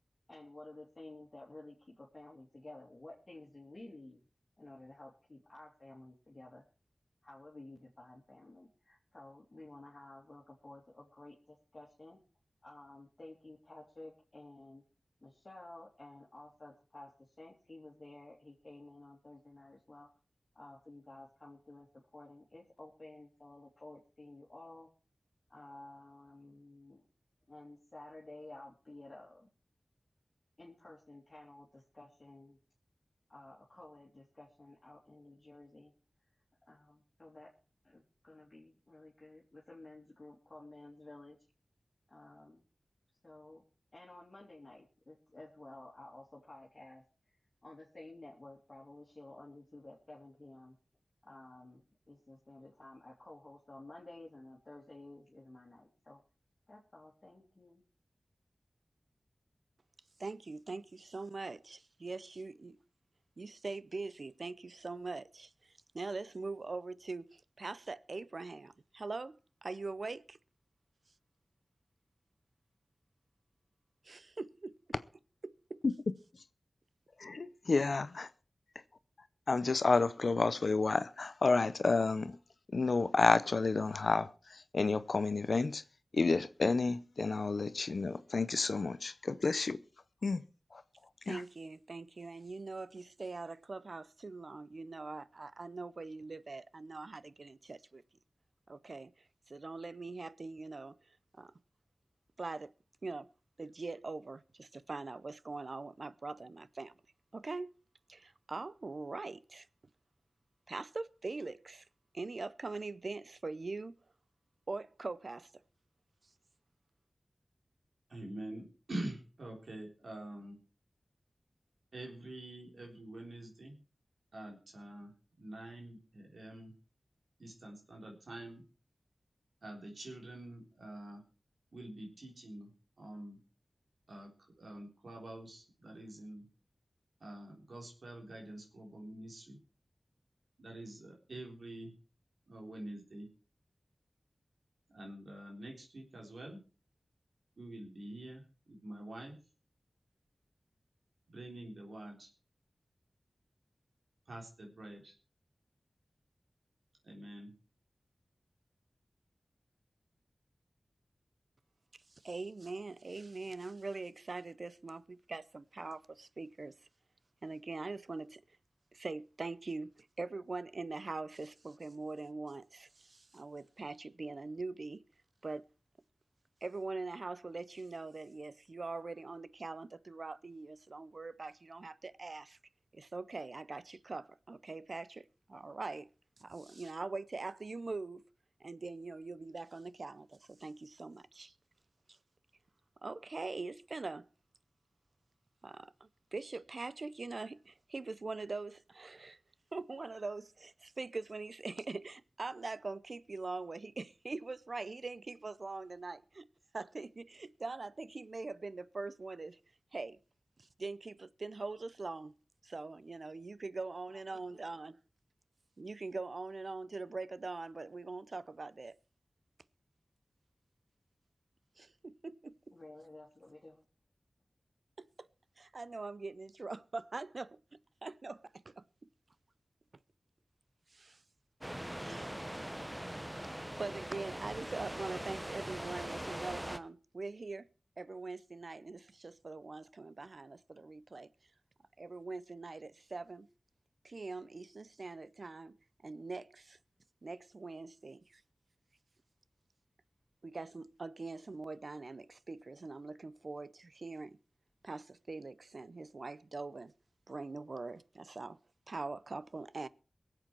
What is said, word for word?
And what are the things that really keep a family together? What things do we need in order to help keep our families together, however you define family? So we want to have, we're looking forward to a great discussion. Um, thank you, Patrick and Michelle, and also to Pastor Shanks. He was there. He came in on Thursday night as well, uh, for you guys coming through and supporting. It's open, so I look forward to seeing you all. Um, and Saturday, I'll be at a in-person panel discussion, uh, a co-ed discussion out in New Jersey. Um, so that is going to be really good with a men's group called Men's Village. Um, so, and on Monday nights it's, as well, I also podcast on the same network, Bravo with Sheila, on YouTube at seven p.m. Um, Eastern Standard Time. I co-host on Mondays, and on Thursdays is my night. So that's all. Thank you. Thank you. Thank you so much. Yes, you, you, you stay busy. Thank you so much. Now let's move over to Pastor Abraham. Hello, are you awake? Yeah, I'm just out of Clubhouse for a while. All right. Um, no, I actually don't have any upcoming events. If there's any, then I'll let you know. Thank you so much. God bless you. Mm. Thank you. Thank you. And you know, if you stay out of Clubhouse too long, you know, I, I, I know where you live at. I know how to get in touch with you. Okay. So don't let me have to, you know, uh, fly the, you know, the jet over just to find out what's going on with my brother and my family. Okay. All right. Pastor Felix, any upcoming events for you or co-pastor? Amen. Okay. Um, every every Wednesday at uh, nine a.m. Eastern Standard Time, uh, the children uh, will be teaching on uh, on Clubhouse, that is in uh, Gospel Guidance Global Ministry. That is uh, every uh, Wednesday. And uh, next week as well, we will be here with my wife, bringing the word, pass the bread. Amen. Amen. Amen. I'm really excited this month. We've got some powerful speakers. And again, I just wanted to say thank you. Everyone in the house has spoken more than once, uh, with Patrick being a newbie. But everyone in the house will let you know that, yes, you're already on the calendar throughout the year, so don't worry about it. You don't have to ask. It's okay. I got you covered. Okay, Patrick? All right. I, you know, I'll wait till after you move, and then, you know, you'll be back on the calendar. So thank you so much. Okay, it's been a uh, Bishop Patrick. You know, he, he was one of those one of those speakers when he said, "I'm not gonna keep you long." Well, he he was right. He didn't keep us long tonight. I think Don. I think he may have been the first one that, hey, didn't keep us, didn't hold us long. So you know, you could go on and on, Don. You can go on and on to the break of dawn, but we won't talk about that. Really, that's what we do. I know I'm getting in trouble. I know. I know. I know. But again, I just uh, want to thank everyone. As you know, um, we're here every Wednesday night, and this is just for the ones coming behind us for the replay. Uh, every Wednesday night at seven p.m. Eastern Standard Time, and next next Wednesday, we got some again some more dynamic speakers, and I'm looking forward to hearing Pastor Felix and his wife Dovin bring the word. That's our power couple and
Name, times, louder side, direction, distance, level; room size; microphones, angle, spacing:
voice 1, 0.3-4.2 4.6-6.6 7.2-12.2 12.6-14.8 15.2-17.1 17.4-20.1 20.5-24.9 25.5-27.0 27.5-29.5 30.6-32.6 33.3-35.9 36.7-37.5 37.8-41.4 42.1-42.6 43.2-43.6 43.9-47.0 47.6-50.8 51.2-51.8 52.1-56.2 56.7-57.8 214.1-214.2 214.5-214.7 222.7-223.8, left 2 dB, 40° left, 2.6 m, -53 dB
voice 2, 60.2-62.8 63.4-70.4 74.0-74.8 75.4-75.8 91.3-98.0 98.7-99.1 99.5-101.0 101.4-101.5 102.4-102.7 103.0-103.3 103.6-106.9 107.3-107.7 108.1-109.7 110.7-111.8 112.1-114.0 114.7-115.5 162.2-166.7 167.4-168.4 168.9-175.1 175.4-175.7 176.6-182.6 182.9-186.1 186.4-188.2 188.6-191.5 193.0-194.3 195.6-199.4 199.7-206.5 206.7-209.6 209.9-210.2 210.8-212.3 212.6-215.0 215.8-218.9 221.8-222.6 225.0-225.3 225.6-227.6 228.0-228.9 230.9-231.2 232.0-232.6 233.3-237.7 238.0-241.3 242.0-243.5 244.0-245.7 246.0-246.8 247.2-248.4 250.4-254.4 254.8-256.9 257.3-258.6 258.9-259.9, right 3 dB, 65° right, 0.6 m, -43 dB
voice 3, 77.2-78.3 79.5-82.4 82.7-85.8 86.1-89.8 90.2-90.4 90.7-90.8 91.3-91.4, left 3 dB, 75° left, 0.6 m, -30 dB
voice 4, 118.1-120.6 121.9-123.8 124.3-126.7 127.4-128.6 129.6-131.2 131.7-133.4 134.1-134.3 134.6-136.5 137.2-139.6 140.6-141.9 142.5-143.3 144.9-146.6 147.6-149.4 151.3-152.3 154.3-155.1 157.0-157.5, right 1 dB, 85° right, 3.7 m, -46 dB
sound 1, 231.6-236.8, equal, 10° right, 0.9 m, -42 dB
23.0 x 7.9 x 4.5 m
wide cardioid pair, 80°, 0 cm